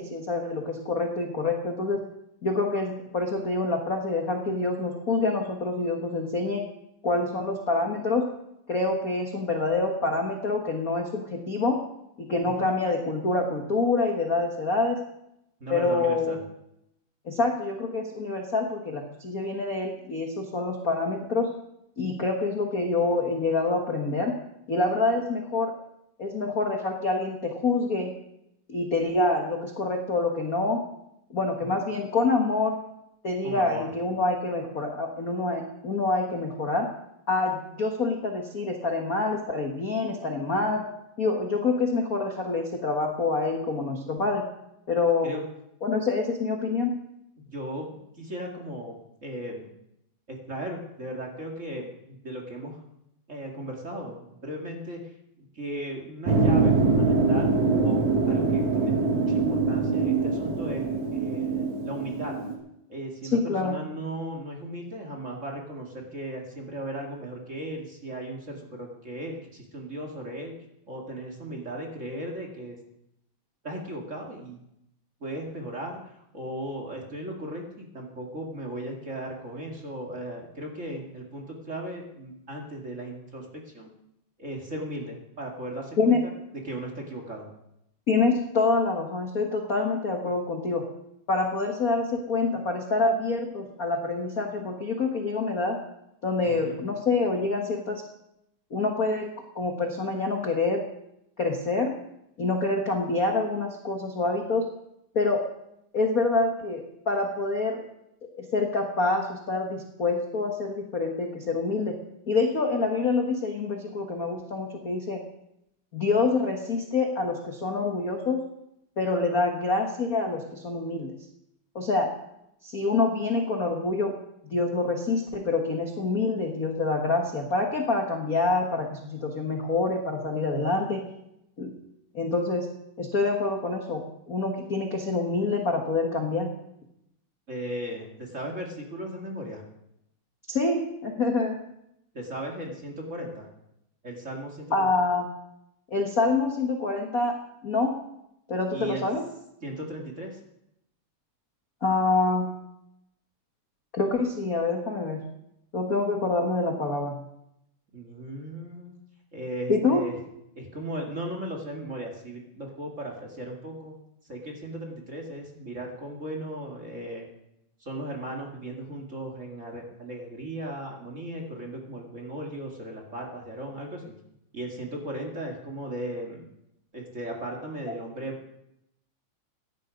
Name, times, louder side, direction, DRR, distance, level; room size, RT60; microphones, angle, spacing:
voice 1, 0.0-2.0 2.4-6.6 7.0-8.3 8.7-11.8 12.2-15.0 15.7-16.4 17.3-21.5 22.0-24.3 24.7-25.7 26.2-28.1 28.7-30.8 31.3-32.8 33.2-36.9 37.3-40.9 41.2-44.4 44.9-45.3 45.8-47.0 63.3-63.8 86.0-86.2 88.1-90.8 91.3-95.8 96.2-98.0 98.7-100.8 101.4-102.0 102.4-104.6 105.1-105.4 105.9-107.8 108.4-112.0 112.3-115.2 115.9-118.4 119.0-121.1 121.7-122.1 122.6-124.1 124.5-131.1 131.6-131.7 132.1-132.7 133.0-136.5 140.5-141.5 144.7-145.3 145.9-147.4 147.6-147.9 148.5-149.2 151.8-152.5 153.9-155.2 155.7-157.2 159.7-160.0, left 3 dB, 85° left, 2 dB, 0.7 m, -26 dB
voice 2, 15.6-16.4 31.6-31.8 33.4-33.9 45.2-45.4 47.4-49.7 50.3-52.8 53.3-55.1 55.4-62.4 62.9-70.5 70.9-72.8 73.6-74.6 75.2-76.0 76.3-83.9 84.4-86.2 86.5-87.5 96.4-96.8 137.5-139.6 142.1-143.5 144.0-144.9 148.7-149.1 149.6-150.4 157.9-159.0 159.3-160.1 160.6-164.0 164.3-167.3 167.8-174.1 174.5-176.5 176.9-178.5, right 1 dB, 25° right, 0 dB, 1.8 m, -37 dB
sound 1, 56.3-62.5, right 3 dB, 60° right, 3.2 m, -24 dB
16.0 x 11.0 x 5.2 m, 0.80 s
omnidirectional pair, 3.9 m